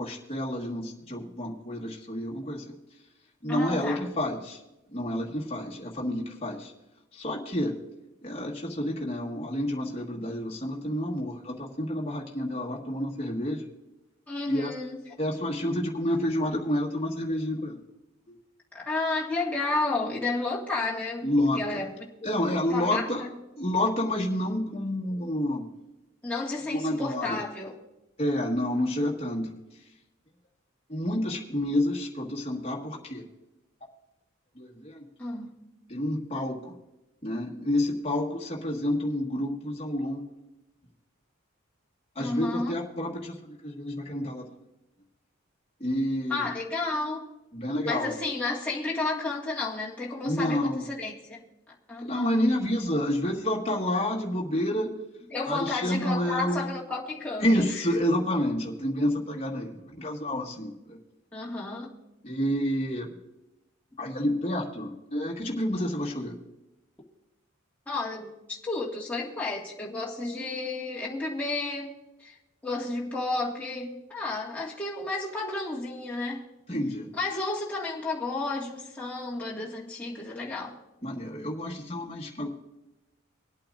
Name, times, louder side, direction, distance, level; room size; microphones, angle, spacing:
voice 1, 0.0-2.8 3.4-4.6 4.9-6.7 7.1-7.8 8.2-13.7 14.5-14.7 15.2-17.8 18.3-18.4 21.2-21.8 22.2-23.3 23.6-25.7 26.7-27.4 28.2-29.9 30.9-33.2 34.5-35.1 35.9-36.7 37.2-40.3 42.1-44.5 45.8-46.5 47.5-48.1 50.2-50.9 52.0-54.9 55.5-56.7 57.4-61.0 62.2-63.1 64.0-66.4 76.7-77.1 81.0-82.5, left 1 dB, 25° left, 1.6 m, -29 dB
voice 2, 3.5-4.0 14.3-15.0 18.7-21.9 22.2-22.3 22.7-23.3 26.2-27.8 35.2-35.5 42.2-42.7 46.3-47.2 47.9-50.7 51.0-51.4 51.9-52.3 55.3-57.5 61.3-61.9 67.9-71.9 72.2-72.3 72.6-76.4 77.1-80.8, left 3 dB, 5° left, 1.9 m, -32 dB
26.0 x 8.7 x 2.6 m
head